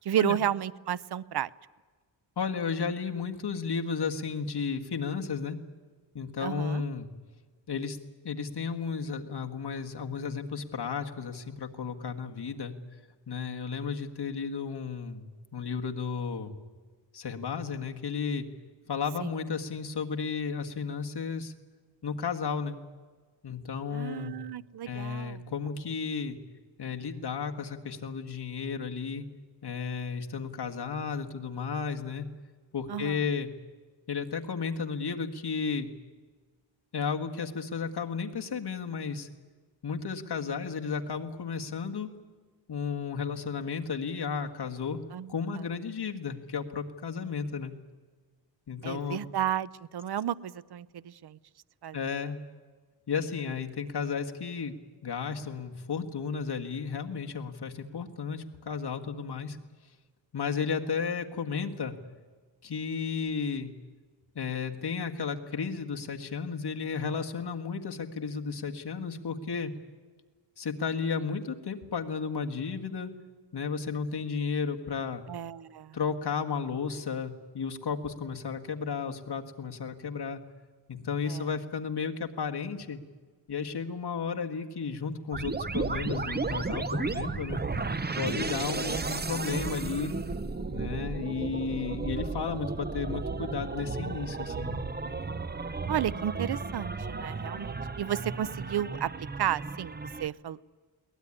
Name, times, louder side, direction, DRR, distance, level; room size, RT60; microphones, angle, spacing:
voice 1, 0.0-1.5 6.4-6.8 19.2-19.3 23.9-25.4 32.9-33.3 45.1-45.6 48.8-51.4 51.8-52.0 75.3-76.0 81.3-81.5 95.9-100.6, right 10 dB, 55° right, 18 dB, 0.6 m, -32 dB
voice 2, 2.4-5.6 6.1-7.1 7.7-8.0 8.2-12.7 13.3-16.6 17.1-18.5 18.9-21.5 22.0-22.8 23.4-24.4 24.9-26.4 26.8-29.3 29.6-32.3 32.7-33.5 34.1-35.9 36.9-39.3 39.8-42.1 42.7-45.0 45.3-47.7 48.7-49.3 51.9-52.4 53.1-54.7 55.0-59.6 60.3-61.9 62.6-63.7 64.4-69.7 70.6-73.1 73.5-75.2 75.9-80.4 80.9-83.0 83.5-87.6 88.2-90.1 90.7-94.8, left 5 dB, 55° left, 3 dB, 1.7 m, -33 dB
sound 1, 85.3-100.3, right 3 dB, 20° right, 0.7 m, -34 dB
22.5 x 18.5 x 9.8 m, 1.4 s
wide cardioid pair, 135°, 46 cm